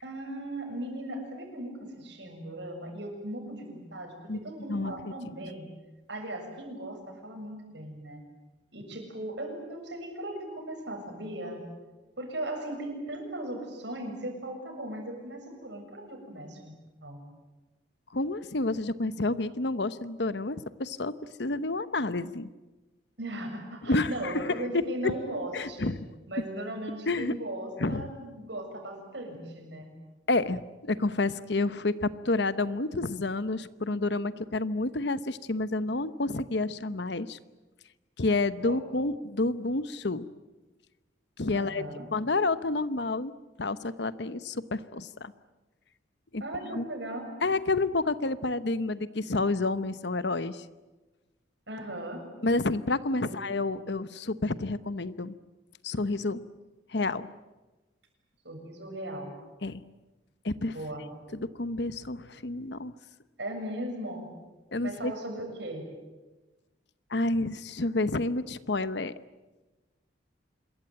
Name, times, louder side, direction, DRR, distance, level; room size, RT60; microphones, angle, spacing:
voice 1, 0.0-5.7 6.1-8.2 8.7-11.6 12.2-16.8 17.0-17.2 23.2-25.9 26.3-29.9 38.6-38.8 41.5-42.1 46.4-47.3 51.7-52.2 53.2-53.7 58.4-59.3 60.7-61.0 63.4-64.3 64.8-65.9, right 1 dB, 65° right, 3 dB, 7.1 m, -38 dB
voice 2, 18.1-22.5 23.9-24.8 25.5-26.1 27.1-27.4 27.8-28.1 30.3-37.4 38.2-40.3 41.4-41.8 42.1-43.3 43.6-45.3 46.3-46.4 46.7-46.8 47.4-50.6 52.4-55.3 55.8-56.4 56.9-57.3 59.6-59.8 60.4-60.8 61.3-62.9 64.7-65.1 67.1-69.1, left 2 dB, 60° left, 14 dB, 0.9 m, -29 dB
26.5 x 22.0 x 8.9 m, 1.2 s
head